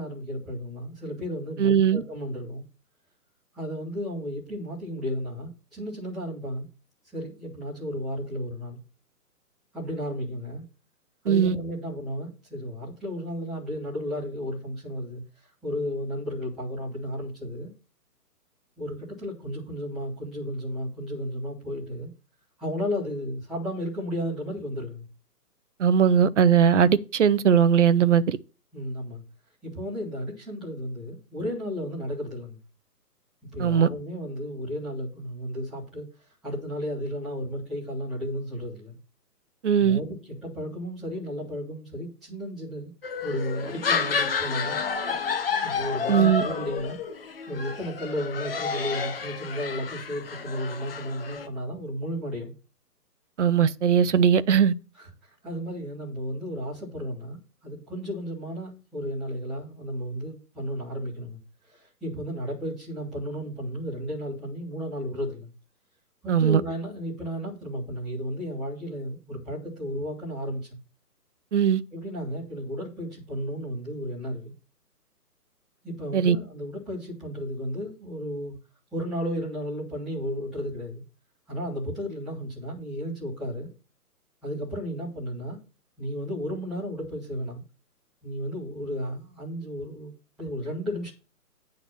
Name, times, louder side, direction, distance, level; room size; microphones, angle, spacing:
voice 1, 0.0-2.6 3.5-6.7 7.1-8.8 9.7-10.6 11.2-17.7 18.8-22.1 22.6-25.0 28.7-29.2 29.6-32.6 33.5-36.1 36.4-39.0 39.8-42.9 43.2-44.8 45.6-52.5 55.0-61.4 61.6-65.5 66.2-70.8 71.9-74.5 75.8-78.5 78.9-81.0 81.5-83.7 84.4-85.6 86.0-87.6 88.2-90.1 90.4-91.1, equal, ahead, 0.6 m, -33 dB
voice 2, 1.6-2.0 11.3-11.6 25.8-28.4 33.6-33.9 39.6-40.0 46.1-46.4 53.4-54.7 66.3-66.6 71.5-71.8 76.1-76.4, right 8 dB, 50° right, 0.6 m, -19 dB
sound 1, 43.0-51.5, left 5 dB, 40° left, 0.9 m, -30 dB
9.5 x 4.0 x 6.9 m
hypercardioid pair, 165°, 47 cm